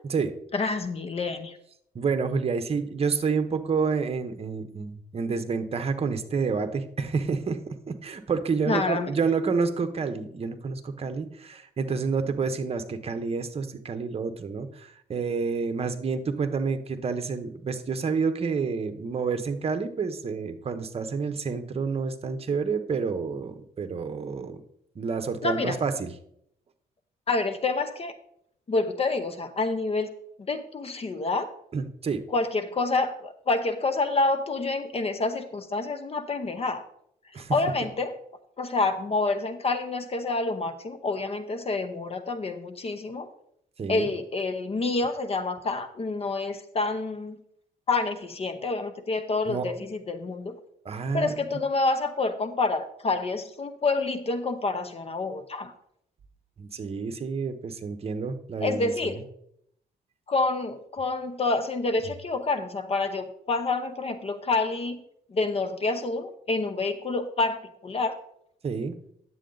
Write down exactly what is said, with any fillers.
Sí. Transmilenio. Bueno, Julia, y sí, yo estoy un poco en, en- en desventaja con este debate, porque yo no, con- yo Claramente. no conozco Cali, yo no conozco Cali, entonces no te puedo decir, no, es que Cali esto, es que Cali lo otro, ¿no? Eh, más bien tú cuéntame qué tal es el, pues yo he sabido que moverse en Cali, pues eh, cuando estás en el centro no es tan chévere, pero, pero la No, sorteas más mira, fácil. a ver, el tema es que, vuelvo y te digo, o sea, al nivel de tu ciudad, Sí, cualquier cosa, cualquier cosa al lado tuyo en, en esas circunstancias es una pendejada. Obviamente, o sea, moverse en Cali no es que sea lo máximo, obviamente se demora también muchísimo. sí, El, el mío se llama acá, no es tan, tan eficiente, obviamente tiene todos los no, déficits del mundo, pero es ah, que tú no me vas a poder comparar. Cali es un pueblito en comparación a Bogotá. sí, sí, pues entiendo la Es dimensión. decir, con, con toda- sin derecho a equivocarme, o sea, para yo pasarme, por ejemplo, Cali de norte a sur en un vehículo particular, Sí,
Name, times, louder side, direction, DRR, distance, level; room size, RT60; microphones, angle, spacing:
voice 1, 0.5-1.6 8.7-9.1 25.4-25.8 27.3-28.1 28.7-30.1 30.4-31.5 32.3-36.8 37.3-38.2 38.6-43.3 43.9-47.4 47.9-50.5 51.1-55.7 58.6-59.2 60.3-65.0 65.3-68.2, left 3 dB, 35° left, 9 dB, 0.8 m, -28 dB
voice 2, 1.9-24.6 24.9-26.1 31.7-32.2 37.3-37.5 43.8-44.1 49.5-49.8 50.8-51.3 56.6-59.1 68.6-68.9, right 5 dB, 35° right, 9 dB, 0.9 m, -29 dB
9.9 x 7.7 x 3.9 m, 0.71 s
cardioid pair, 125°, 17 cm